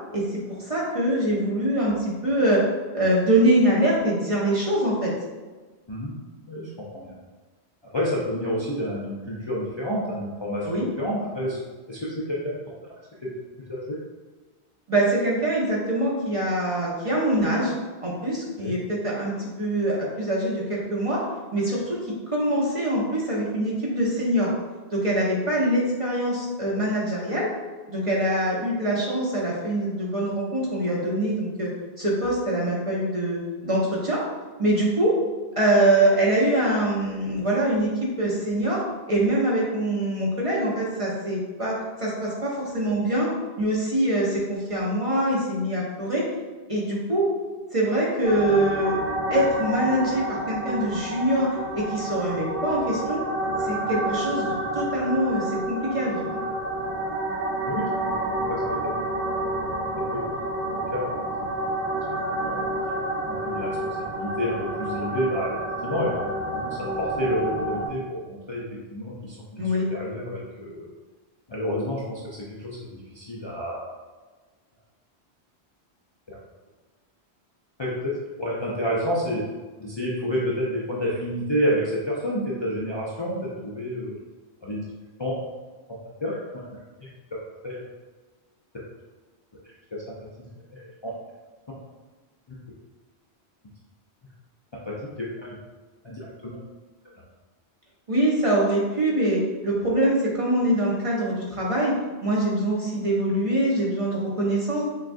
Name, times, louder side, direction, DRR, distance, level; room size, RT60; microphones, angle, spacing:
voice 1, 0.1-2.7 2.9-5.1 10.6-10.9 14.9-17.7 18.0-21.2 21.5-22.0 22.3-24.5 24.9-27.5 27.9-31.7 32.0-34.2 34.6-35.1 35.6-38.8 39.1-43.3 43.6-46.3 46.7-47.3 47.7-49.0 49.3-53.2 53.7-56.4 69.6-69.9 98.1-102.0 102.2-104.8, right 1 dB, 35° right, -5 dB, 0.7 m, -24 dB
voice 2, 6.5-7.2 7.9-11.6 11.9-12.2 12.7-12.8 13.2-13.3 13.7-14.0 18.6-18.7 57.7-57.8 58.5-58.7 60.9-61.0 62.4-62.7 63.4-65.6 65.8-68.6 68.9-70.9 71.5-73.8 76.3-76.4 77.8-78.1 78.4-79.4 79.8-84.2 84.6-84.8 85.2-85.5 86.2-86.7 87.0-87.4 87.6-87.8 90.7-91.1 91.7-91.8 94.8-94.9 95.4-95.5 96.0-96.6, equal, 35° left, -6 dB, 0.5 m, -29 dB
Choir Of Weeping Angels Loop, 48.2-67.9, right 1 dB, 90° right, 1.0 m, -29 dB
6.2 x 2.4 x 2.6 m, 1.3 s
omnidirectional pair, 1.1 m